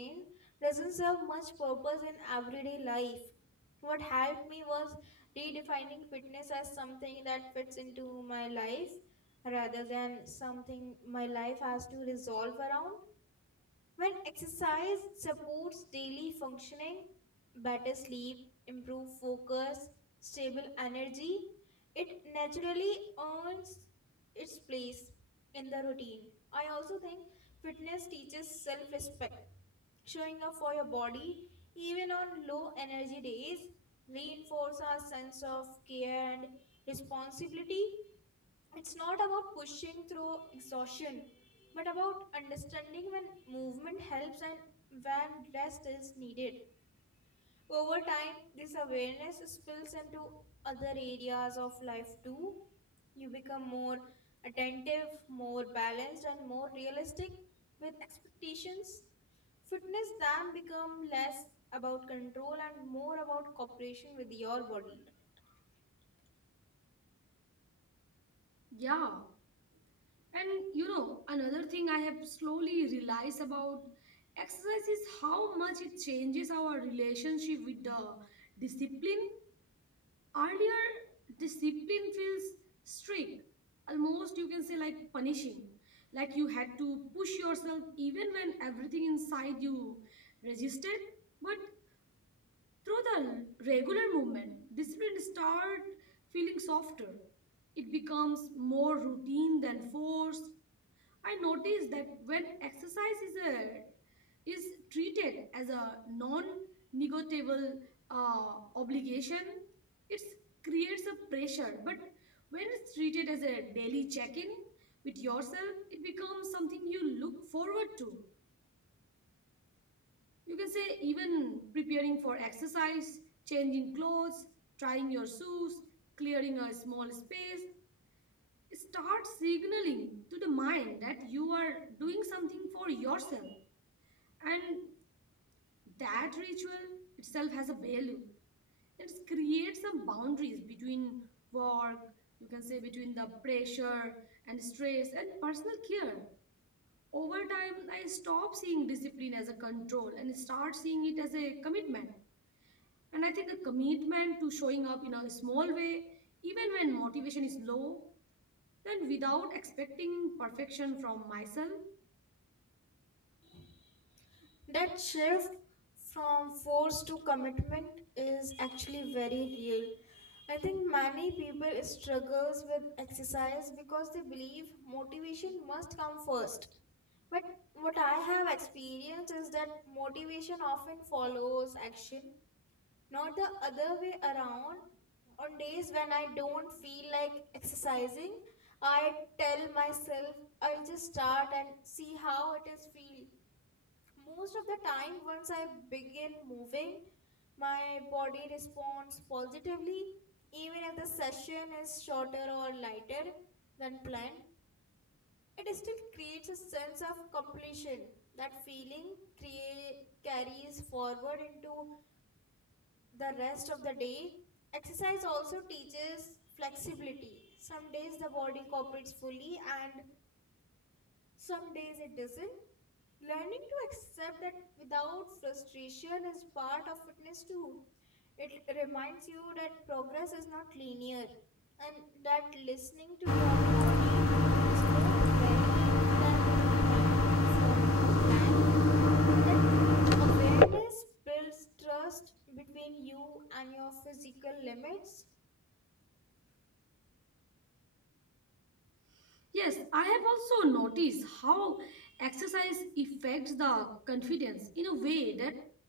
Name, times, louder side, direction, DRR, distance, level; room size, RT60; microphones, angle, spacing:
voice 1, 0.0-3.2 3.8-8.9 9.4-13.0 14.0-17.0 17.5-18.4 18.7-19.8 20.2-21.4 21.9-23.8 24.4-25.0 25.5-27.2 27.6-29.3 30.1-31.4 31.8-33.6 34.1-36.5 36.9-37.9 38.7-41.2 41.7-44.6 44.9-46.5 47.7-50.3 50.6-52.5 53.2-54.0 54.4-57.3 57.8-57.9 58.4-59.0 59.7-61.3 61.7-65.0 163.4-163.7 164.7-165.5 166.1-167.9 168.2-176.6 177.3-177.4 177.7-182.3 183.1-184.8 185.4-187.3 187.6-190.3 190.6-193.3 194.2-197.0 197.6-200.1 200.5-203.3 203.8-204.4 205.6-209.9 210.2-211.8 213.1-214.3 214.8-216.3 216.6-220.0 221.4-222.6 223.2-227.7 228.4-231.3 231.8-234.2 234.7-238.7 239.3-239.6 240.2-242.2 242.5-245.2, left 1 dB, 30° left, 4 dB, 4.1 m, -39 dB
voice 2, 68.7-69.2 70.3-73.8 74.4-79.3 80.3-81.0 81.3-82.5 82.9-83.3 83.9-85.7 85.9-91.0 91.4-91.6 92.9-95.8 96.3-97.2 97.8-100.4 101.2-103.8 104.5-104.6 104.9-106.6 106.9-107.8 108.1-109.6 110.1-110.2 110.6-112.0 112.5-114.6 115.0-118.2 120.5-123.2 123.5-124.4 124.8-125.8 126.2-127.6 128.9-133.5 134.4-134.8 136.0-136.9 137.2-138.2 139.0-141.1 141.5-142.0 142.4-144.1 144.5-146.2 147.1-152.1 153.1-156.0 156.4-158.0 158.8-161.8 249.5-255.5, right 2 dB, 55° right, 4 dB, 3.3 m, -36 dB
sound 1, 233.3-240.6, left 2 dB, 65° left, 2.2 m, -26 dB
24.0 x 23.0 x 2.6 m, 0.42 s
head